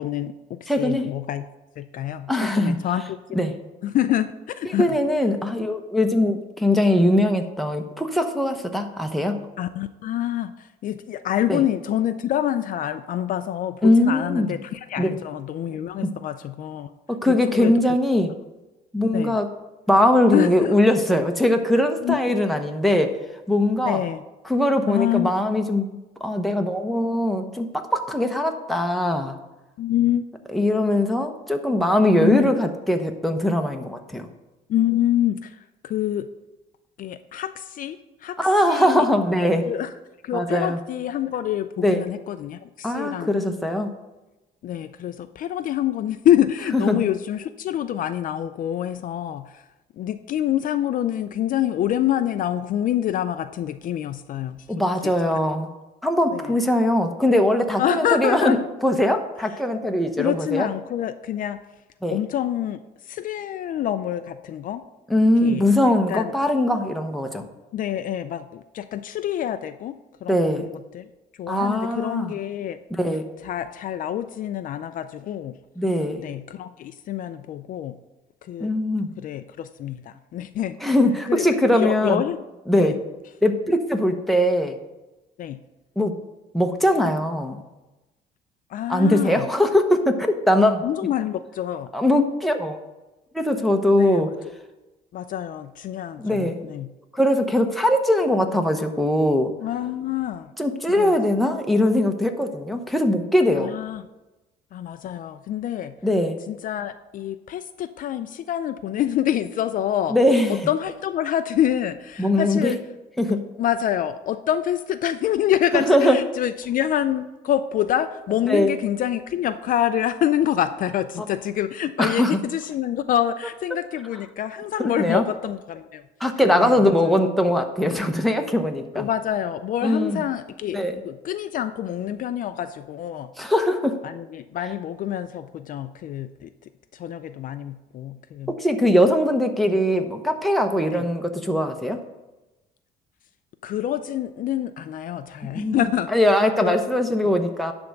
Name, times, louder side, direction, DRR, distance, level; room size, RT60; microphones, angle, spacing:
voice 1, 0.0-1.4 1.8-3.4 3.8-5.0 9.6-16.9 17.3-17.7 19.1-19.4 20.3-20.8 22.0-22.2 23.9-24.2 24.9-25.3 29.8-30.3 32.2-32.5 34.7-36.3 37.0-38.4 38.7-39.1 39.4-39.9 40.2-43.3 44.6-49.6 50.0-54.7 55.0-55.1 56.3-56.6 57.8-58.6 60.2-61.6 62.1-62.8 63.1-64.8 65.4-65.7 66.1-66.3 67.7-70.7 70.9-71.0 71.4-72.8 73.4-75.5 76.2-78.0 78.5-78.7 79.2-80.8 81.3-82.4 82.7-82.9 85.4-85.6 88.7-89.5 90.8-91.9 93.9-94.2 95.1-96.9 99.6-100.5 101.0-101.2 103.6-104.0 104.7-105.9 106.5-110.2 110.5-112.8 113.3-126.0 126.6-127.1 128.9-133.3 134.0-136.5 136.9-138.5 140.9-141.1 143.6-146.1 146.6-146.8, left 11 dB, 55° left, 10 dB, 0.4 m, -26 dB
voice 2, 0.7-1.1 2.3-2.8 3.3-3.5 4.6-9.4 11.5-11.6 13.8-14.6 15.0-15.2 16.0-16.1 17.1-18.3 18.9-19.5 19.9-23.2 23.5-24.0 24.5-25.9 26.2-29.4 30.5-34.3 38.4-39.7 40.3-40.8 41.8-42.0 42.8-43.9 46.7-47.0 54.7-55.7 56.0-58.6 58.8-60.7 62.0-62.2 65.1-67.4 70.3-70.7 71.5-72.3 73.0-73.3 75.8-76.2 78.6-79.1 80.8-82.2 82.7-83.0 83.4-84.8 86.0-86.1 86.5-87.6 88.9-90.8 91.9-92.8 93.3-94.3 96.2-96.7 97.1-99.5 100.6-103.7 106.0-106.4 110.1-110.7 112.2-112.8 113.2-113.4 115.7-116.2 118.5-118.7 122.0-122.4 124.8-125.2 126.2-129.1 129.8-130.2 130.7-131.0 133.4-133.9 138.5-142.0 145.5-145.9 146.1-147.7, left 1 dB, ahead, 4 dB, 0.9 m, -21 dB
10.5 x 3.5 x 6.5 m, 1.0 s
cardioid pair, 110°, 17 cm